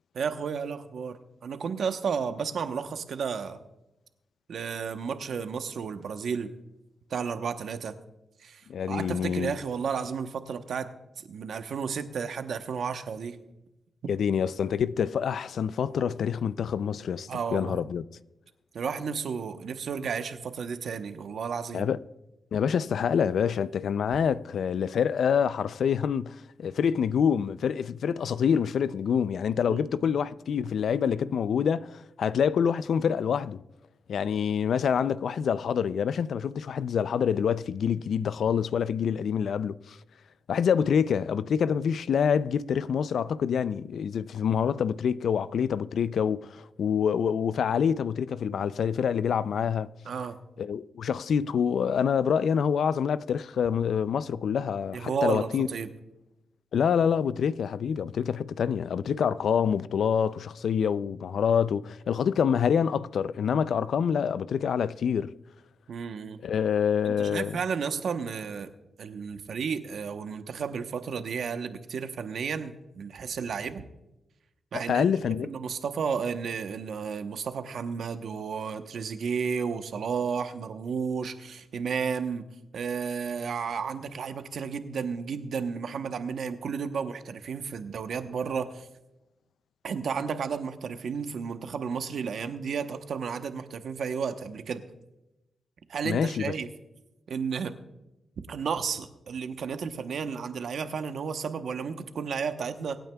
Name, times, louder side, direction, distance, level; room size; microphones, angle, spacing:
voice 1, 0.1-3.6 4.5-6.5 7.1-8.0 8.4-10.9 11.2-13.4 17.3-17.8 18.7-21.9 29.7-29.9 50.0-50.4 54.9-55.9 63.8-63.9 65.9-66.4 67.1-68.7 69.0-73.8 74.7-75.0 75.4-82.5 82.7-88.9 89.8-94.8 95.9-96.7 97.3-97.7 98.5-103.0, right 6 dB, 75° right, 0.9 m, -32 dB
voice 2, 8.7-9.6 14.1-18.0 21.7-22.0 22.5-33.6 34.1-40.0 40.5-49.9 50.6-55.7 56.7-65.3 66.4-67.6 74.9-75.5 96.0-96.5, left 7 dB, 80° left, 0.4 m, -26 dB
24.5 x 9.2 x 2.3 m
cardioid pair, 80°, 0 cm